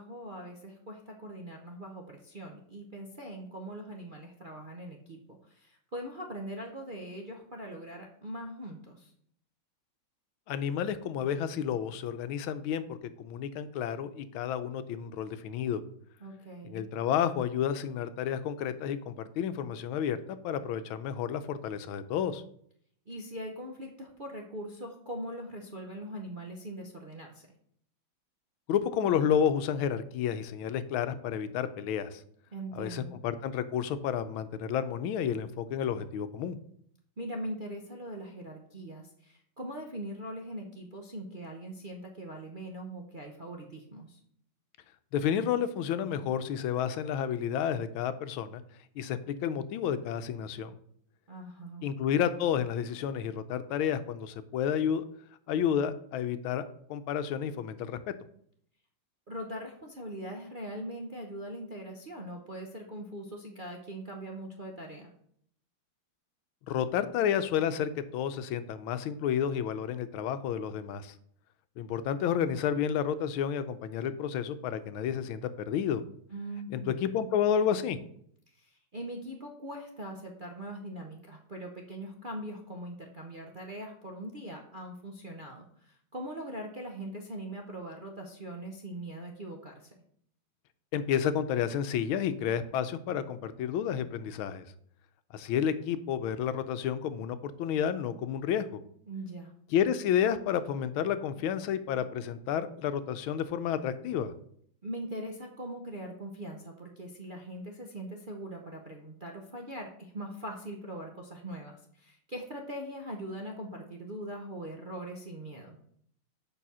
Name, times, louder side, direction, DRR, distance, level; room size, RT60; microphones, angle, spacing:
voice 1, 0.0-9.1 16.2-16.8 23.1-27.5 32.5-33.2 37.2-44.2 51.3-51.8 59.3-65.1 76.3-77.1 78.5-89.9 99.1-99.5 104.8-115.8, right 1 dB, 45° right, 0 dB, 0.6 m, -41 dB
voice 2, 10.5-15.8 16.6-22.4 28.7-32.2 32.8-36.6 45.1-48.6 49.0-50.7 51.8-55.0 55.5-56.6 56.9-58.1 66.7-71.1 71.8-76.0 76.7-78.0 90.9-94.6 95.3-98.8 99.7-104.3, left 8 dB, 85° left, 12 dB, 1.5 m, -31 dB
7.0 x 5.5 x 6.1 m, 0.66 s
omnidirectional pair, 2.2 m